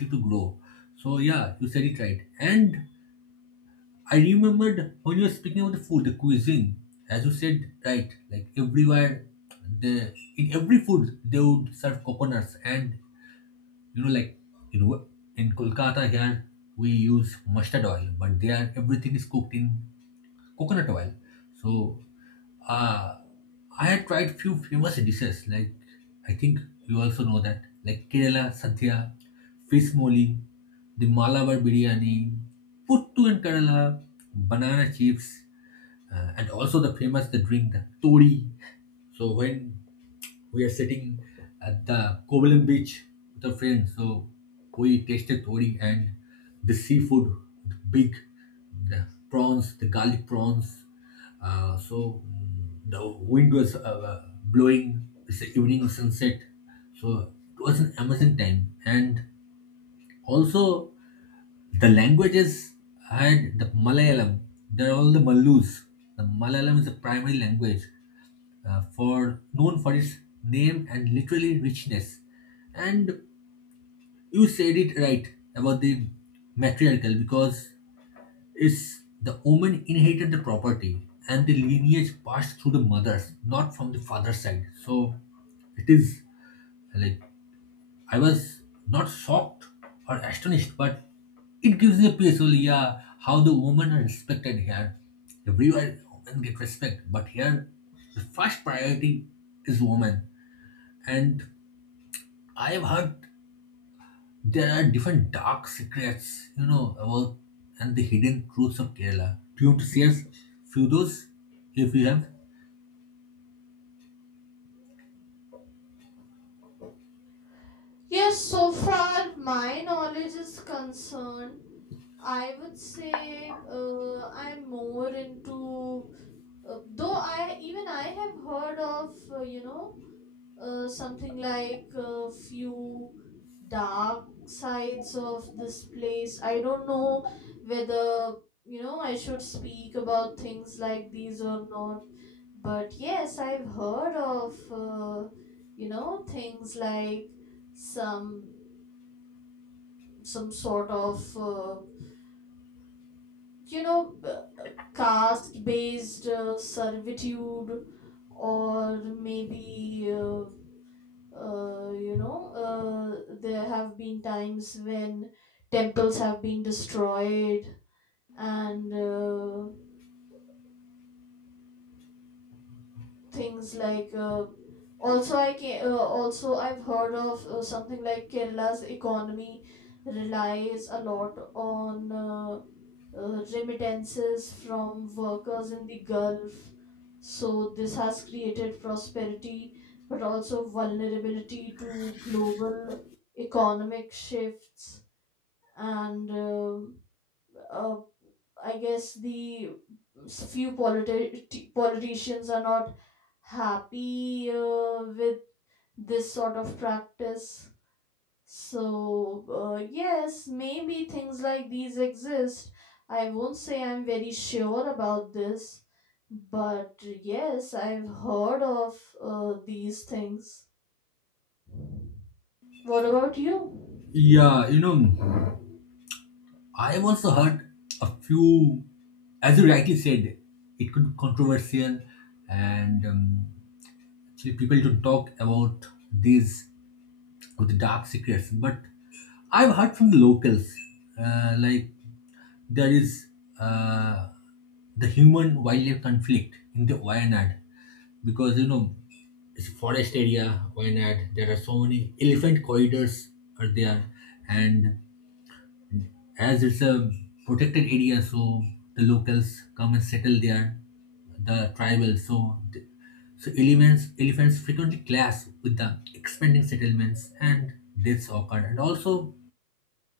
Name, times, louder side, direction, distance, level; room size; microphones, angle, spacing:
voice 1, 0.0-2.8 4.1-6.8 7.1-8.1 8.3-9.2 9.7-12.9 13.2-13.3 13.9-14.3 14.7-15.0 15.4-16.4 16.8-19.9 20.6-21.1 21.6-21.9 22.6-23.2 23.7-25.7 26.2-27.6 27.8-29.1 29.7-30.4 31.0-32.4 32.9-34.0 34.3-35.4 36.1-38.7 39.1-39.7 40.2-43.0 43.4-44.2 44.7-46.1 46.6-47.4 47.7-48.2 48.7-49.1 49.3-50.7 51.1-56.4 56.7-57.3 57.6-59.2 60.2-60.8 61.7-62.7 63.0-64.4 64.7-65.8 66.2-67.9 68.6-70.2 70.4-72.2 72.7-73.2 74.3-75.3 75.5-76.1 76.6-77.7 78.2-78.3 78.6-85.2 85.9-86.5 86.9-87.1 88.1-88.6 88.9-89.5 89.8-91.0 91.6-94.9 95.5-96.0 96.3-97.6 98.1-99.2 99.6-100.2 101.0-101.4 102.6-103.1 104.0-104.1 104.4-107.3 107.8-110.4 110.7-111.2 111.8-112.3 116.8-116.9 121.7-121.8 123.1-123.8 124.4-124.5 162.1-162.3 191.8-192.4 224.1-225.8 226.1-226.2 226.7-227.6 227.9-228.8 229.4-230.3 230.8-232.2 232.5-233.5 234.4-236.6 237.6-238.8 239.1-240.9 241.2-241.8 242.4-243.2 243.6-244.3 245.0-246.5 246.7-249.2 249.6-253.3 253.6-255.0 255.5-255.6 255.9-256.1 256.4-257.2 257.5-258.7 259.0-260.8 261.4-263.1 263.4-266.0 266.2-269.3, left 7 dB, 70° left, 1.0 m, -23 dB
voice 2, 118.1-121.6 122.2-126.0 126.6-129.9 130.6-133.1 133.6-134.2 134.5-137.3 137.6-138.4 138.7-145.3 145.8-147.2 147.8-148.5 150.2-151.8 153.7-154.7 154.9-157.8 158.3-160.5 161.3-165.3 165.7-167.7 168.4-169.7 173.3-174.5 175.0-182.6 183.1-186.7 187.2-193.0 193.4-194.5 194.8-195.0 195.7-196.9 197.7-198.0 198.6-199.7 200.2-202.8 203.4-205.4 206.0-207.7 208.5-215.8 216.3-220.6 221.7-222.2 222.8-224.1, left 3 dB, 5° left, 1.1 m, -31 dB
7.8 x 4.9 x 3.0 m
figure-of-eight pair, 140°, 49 cm